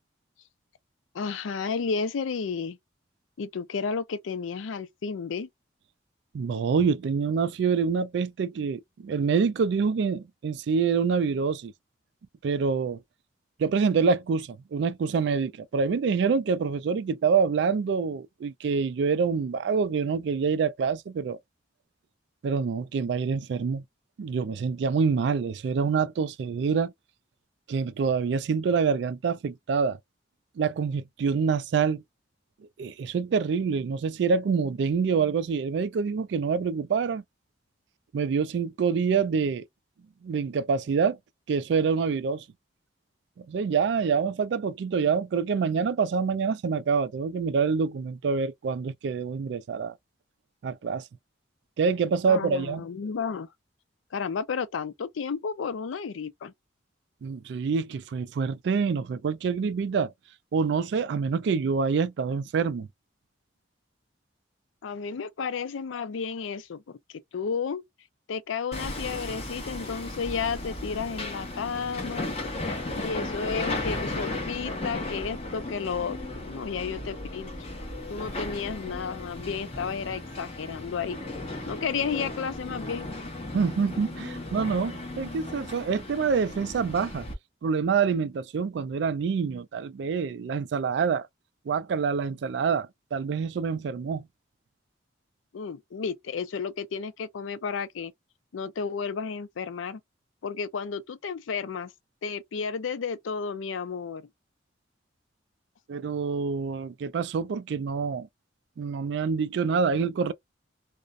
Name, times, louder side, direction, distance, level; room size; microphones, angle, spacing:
voice 1, 1.1-2.8 3.4-5.5 52.3-53.5 54.1-56.5 64.8-66.8 67.1-67.8 68.3-72.3 73.0-77.5 78.1-81.2 81.7-83.1 95.5-98.1 98.5-100.0 100.4-101.9 102.2-104.2, left 5 dB, 90° left, 0.4 m, -32 dB
voice 2, 6.3-11.7 12.4-13.0 13.6-21.4 22.4-23.8 24.2-26.9 27.7-30.0 30.6-32.0 32.8-37.2 38.1-39.6 40.2-41.2 41.5-42.4 43.4-49.9 50.6-51.0 51.8-52.8 57.2-60.1 60.5-62.9 83.5-87.3 87.6-91.3 91.7-94.2 105.9-108.3 108.8-110.3, right 5 dB, 65° right, 0.3 m, -26 dB
Hammer, 68.7-87.3, left 2 dB, 30° left, 0.8 m, -35 dB
2.4 x 2.1 x 2.4 m
head